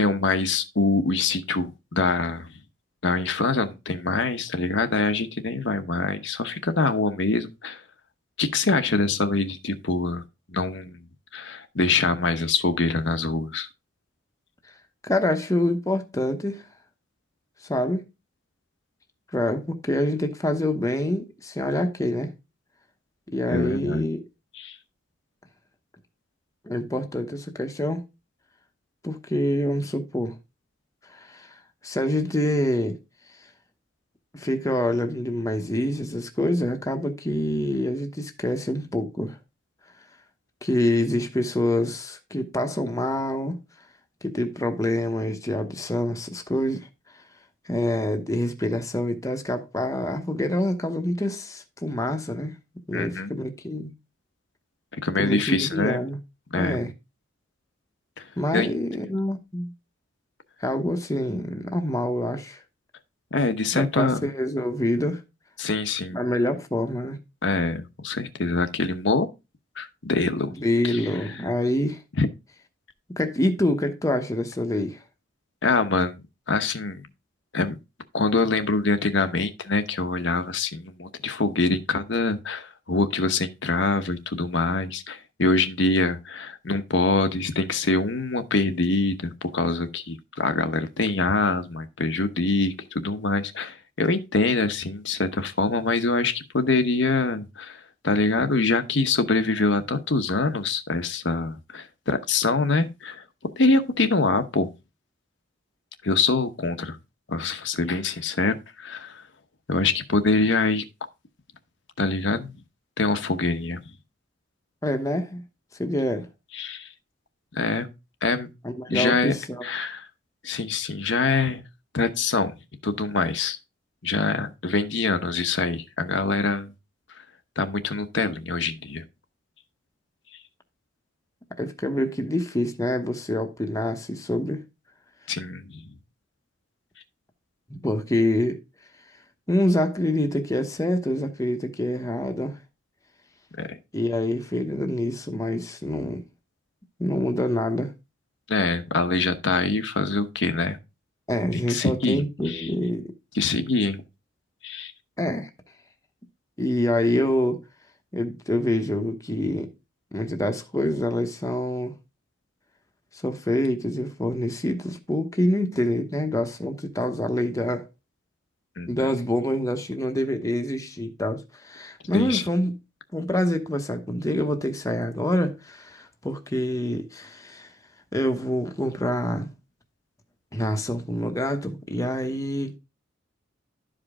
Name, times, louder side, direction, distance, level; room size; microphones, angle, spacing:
voice 1, 0.0-2.6 3.0-7.8 8.4-10.2 10.5-11.0 11.3-13.7 23.5-24.0 24.5-24.8 52.9-53.4 55.0-56.0 56.5-56.8 58.2-58.3 58.5-58.7 63.3-64.2 65.6-66.2 67.4-69.3 69.8-70.5 70.8-71.0 72.2-72.3 75.6-76.2 76.5-77.0 77.5-77.8 78.1-103.2 103.6-104.7 106.0-107.0 107.3-109.2 109.7-110.8 112.0-112.5 113.0-113.8 116.5-116.9 117.5-117.9 118.2-118.5 118.9-119.3 119.6-120.1 120.4-121.6 121.9-122.5 122.8-123.6 124.0-126.7 127.6-129.0 135.3-135.8 143.6-143.8 148.5-150.8 151.5-152.7 153.3-154.0 154.6-154.9 168.8-169.1 172.1-172.4, left 3 dB, 65° left, 0.9 m, -24 dB
voice 2, 15.0-16.6 17.6-18.0 19.3-22.3 23.3-24.2 26.6-28.0 29.0-30.4 31.1-33.0 34.3-39.4 40.6-43.6 44.2-46.9 47.1-47.2 47.6-52.5 52.9-53.9 55.2-56.2 56.5-56.9 58.4-59.7 60.6-62.6 63.7-65.2 66.1-67.2 70.6-72.0 73.1-75.0 114.8-115.4 115.8-116.3 118.6-119.6 131.6-134.6 137.7-138.6 139.5-142.6 143.9-146.2 147.0-147.9 151.3-153.1 155.2-155.5 156.6-157.6 158.1-159.7 160.1-161.9 163.1-167.9 168.9-172.8 173.1-177.7 178.1-179.5 180.5-182.8, left 1 dB, 15° left, 0.9 m, -26 dB
12.0 x 5.0 x 3.6 m
head